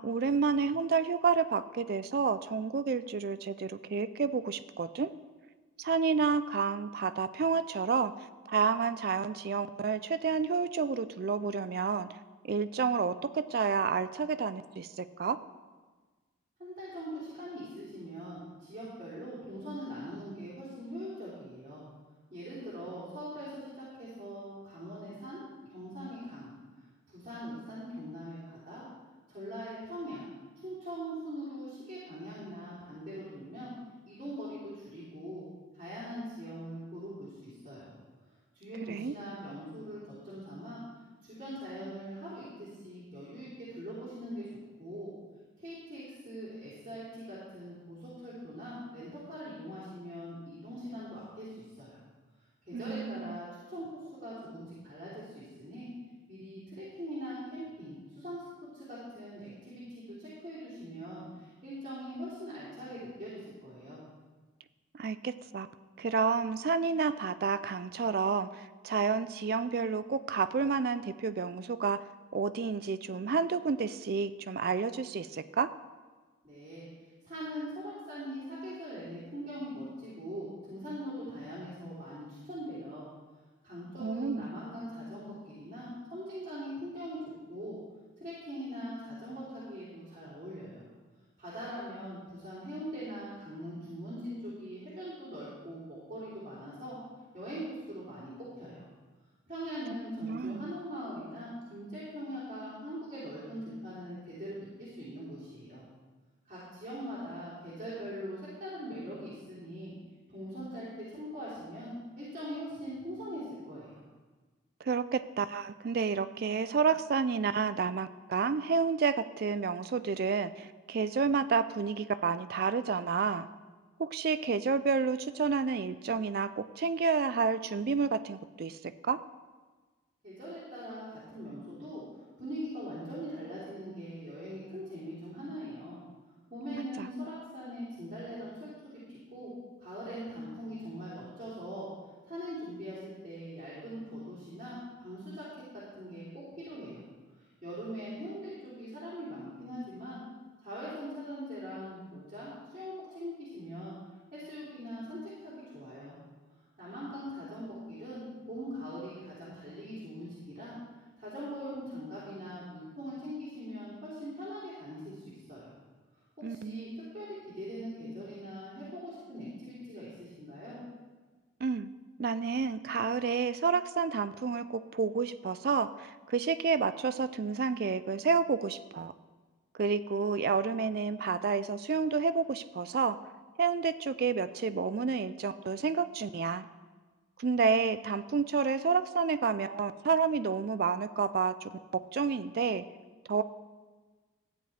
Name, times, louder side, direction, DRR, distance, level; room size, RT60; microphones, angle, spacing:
voice 1, 0.0-5.1 5.8-8.1 8.5-12.1 12.4-15.4 38.9-39.1 52.7-53.4 64.9-65.7 66.0-72.0 72.3-75.7 84.0-84.6 100.2-100.7 114.8-123.5 124.0-129.2 136.7-137.1 166.4-166.9 171.6-171.9 172.2-179.1 179.8-183.2 183.6-186.7 187.4-192.9 193.3-193.4, right 5 dB, 50° right, 13 dB, 0.3 m, -30 dB
voice 2, 16.6-21.8 22.3-28.8 29.3-30.3 30.6-33.7 34.0-35.4 35.7-37.9 38.5-40.8 41.2-44.4 44.8-45.1 45.6-52.0 52.6-53.9 54.2-55.9 56.3-58.4 58.7-64.0 76.4-76.8 77.2-83.1 83.6-87.2 87.5-87.8 88.2-90.8 91.4-97.0 97.3-98.8 99.5-105.8 106.5-109.9 110.3-114.0 130.2-136.0 136.5-139.5 139.8-141.9 142.3-147.0 147.3-150.2 150.6-154.0 154.3-156.2 156.8-165.7 166.4-170.8, equal, 30° right, -11 dB, 3.1 m, -42 dB
13.5 x 9.1 x 3.3 m, 1.3 s
head